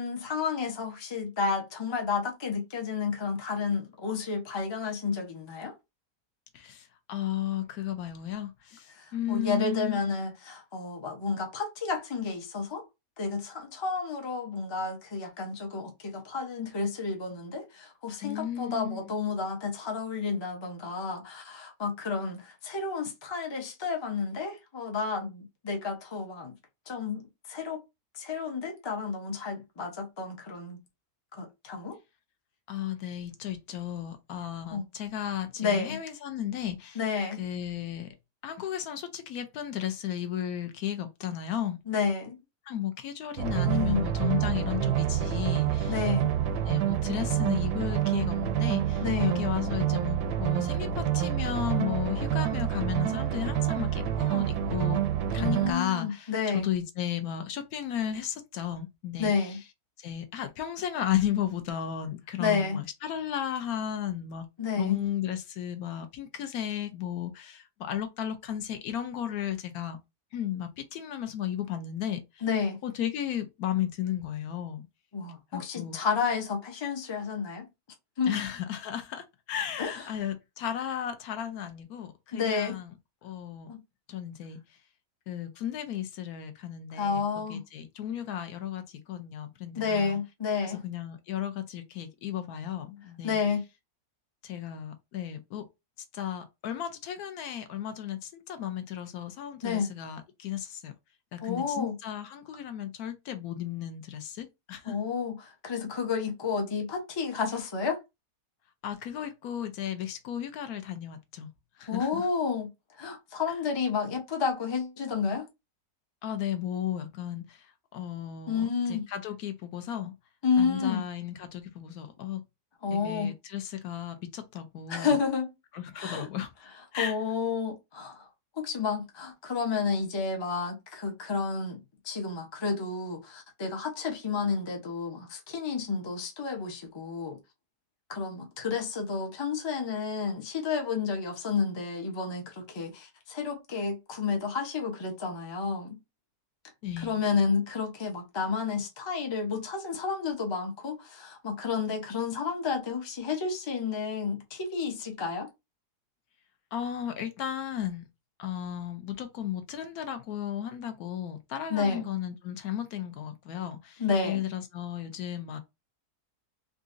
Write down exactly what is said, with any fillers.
상황에서 혹시 나 정말 나답게 느껴지는 그런 다른 옷을 발견하신 적 있나요? 아 그거 말고요? 뭐 예를 음. 들면은 어 막 뭔가 파티 같은 게 있어서 내가 참 처음으로 뭔가 그 약간 쪼금 어깨가 파진 드레스를 입었는데 어 생각보다 뭐 음. 너무 나한테 잘 어울린다든가 막 그런 새로운 스타일을 시도해 봤는데 어 나 내가 더 막 좀 새롭 새로운데 나랑 너무 잘 맞았던 그런 거 경우? 아 네. 있죠, 있죠. 어 어. 제가 지금 네. 해외에 사는데 네. 그 한국에서는 솔직히 예쁜 드레스를 입을 기회가 없잖아요. 네. 그냥 뭐 캐주얼이나 아니면 뭐 정장 이런 쪽이지 네. 네 뭐 드레스는 입을 기회가 없는데 네. 여기 와서 이제 뭐 뭐 생일 파티면 뭐 휴가며 가면은 사람들이 항상 막 예쁜 옷 입고 가니까 음 저도 네. 이제 막 쇼핑을 했었죠. 근데 네. 이제 한 평생을 안 입어 보던 그런 막 네. 샤랄라한 막 네. 롱드레스 막 핑크색 뭐 뭐 알록달록한 색 이런 거를 제가 막 피팅룸에서 막 입어 봤는데 네. 어 되게 마음에 드는 거예요. 와 그래 혹시 갖고 자라에서 패션쇼 하셨나요? 아니요. 자라 자라는 아니고 네. 그냥 어 어. 저는 인제 그 군대 베이스를 가는데 거기 아. 이제 종류가 여러 가지 있거든요 브랜드가. 네. 그래서 네. 그냥 여러 가지 이렇게 입어 봐요. 근데 네. 제가 네 뭐 진짜 얼마 전 최근에 얼마 전에 진짜 마음에 들어서 사 온 네. 드레스가 있긴 했었어요. 아 근데 오. 진짜 한국이라면 절대 못 입는 드레스? 어 그래서 그걸 입고 어디 파티 가셨어요? 아 그거 입고 이제 멕시코 휴가를 다녀왔죠. 오. 사람들이 막 예쁘다고 해 주던가요? 아 네. 뭐 약간 어 이제 음. 가족이 보고서 음. 남자인 가족이 보고서 어 어. 되게 드레스가 미쳤다고 그러 그러더라고요. 어. 혹시 막 그러면은 이제 막 그 그런 지금 막 그래도 내가 하체 비만인데도 막 스키니진도 시도해 보시고 그런 막 드레스도 평소에는 시도해 본 적이 없었는데 이번에 그렇게 새롭게 구매도 하시고 그랬잖아요. 네. 그러면은 그렇게 막 나만의 스타일을 못 찾은 사람들도 많고 막 그런데 그런 사람들한테 혹시 해 줄 수 있는 팁이 있을까요? 어 일단 어 무조건 뭐 트렌드라고 한다고 따라가는 네. 거는 좀 잘못된 것 같고요. 예를 네. 들어서 요즘 막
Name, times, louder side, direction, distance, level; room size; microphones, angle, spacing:
voice 1, 0.0-5.7 9.0-12.8 13.2-26.5 26.9-27.8 28.1-30.8 31.3-32.0 34.7-34.8 35.6-36.0 37.0-37.4 41.9-42.4 43.6-44.0 45.9-46.3 49.0-49.4 55.4-56.7 59.2-59.6 62.4-62.8 64.6-65.0 72.4-72.8 75.1-77.7 78.2-78.4 79.8-80.0 82.3-82.8 83.7-83.8 86.9-87.6 89.7-90.8 93.2-93.6 99.6-99.9 101.4-102.0 104.8-108.0 111.9-112.7 113.0-115.5 118.5-119.1 120.4-121.0 122.8-123.3 124.9-125.5 126.0-126.3 127.0-128.3 128.6-137.4 138.1-146.0 147.0-155.5 161.7-162.1 164.0-164.4, left 5 dB, 40° left, 0.3 m, -31 dB
voice 2, 6.5-10.0 18.2-19.1 32.7-37.0 37.4-38.1 38.4-41.8 42.7-46.0 46.6-55.0 55.3-59.6 60.0-64.5 64.8-70.0 70.3-72.2 72.8-74.9 75.5-76.0 78.3-82.9 83.2-83.7 84.1-84.6 85.3-87.2 87.5-90.2 90.6-93.4 94.4-95.6 96.1-100.9 101.3-105.0 108.8-111.5 111.8-112.3 116.2-117.7 117.9-120.1 120.6-122.4 122.9-125.2 125.7-126.5 126.9-127.1 146.8-147.2 156.7-158.0 158.4-165.6, left 10 dB, 70° left, 1.0 m, -34 dB
sound 1, 43.4-55.7, right 10 dB, 80° right, 1.1 m, -28 dB
3.9 x 2.4 x 2.5 m
omnidirectional pair, 1.7 m